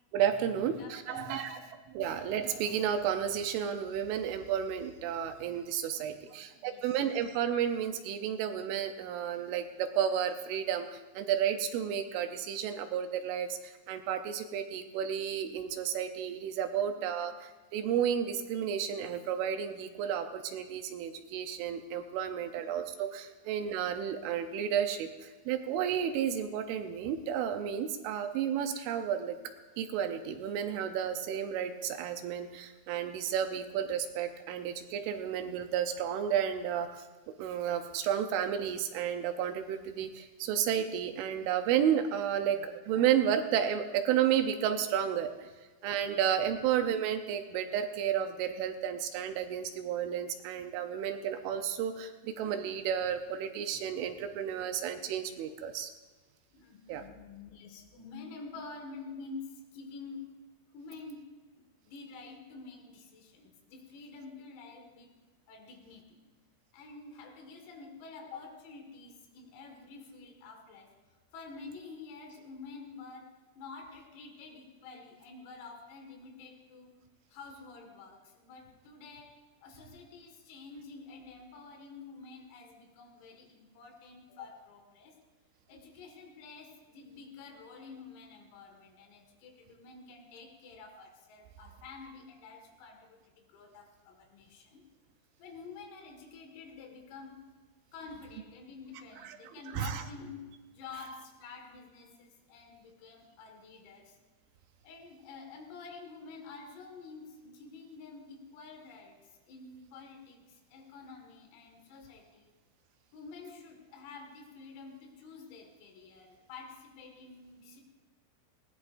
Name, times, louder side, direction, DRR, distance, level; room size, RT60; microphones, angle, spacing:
voice 1, 0.1-1.6 1.9-10.9 11.1-29.4 29.8-36.9 37.4-45.3 45.8-55.9 56.9-57.0 99.2-99.4 99.7-100.0, right 9 dB, 80° right, 6 dB, 3.1 m, -32 dB
voice 2, 0.8-1.7 5.8-7.0 17.3-17.4 22.3-22.9 56.5-60.3 60.7-61.3 61.6-65.1 65.5-66.2 66.7-71.0 71.3-77.0 77.3-85.2 85.7-93.2 93.5-94.9 95.4-97.4 97.9-104.2 104.8-112.5 113.1-117.8, left 4 dB, 80° left, 3 dB, 4.6 m, -49 dB
20.5 x 18.0 x 2.6 m, 1.3 s
omnidirectional pair, 5.9 m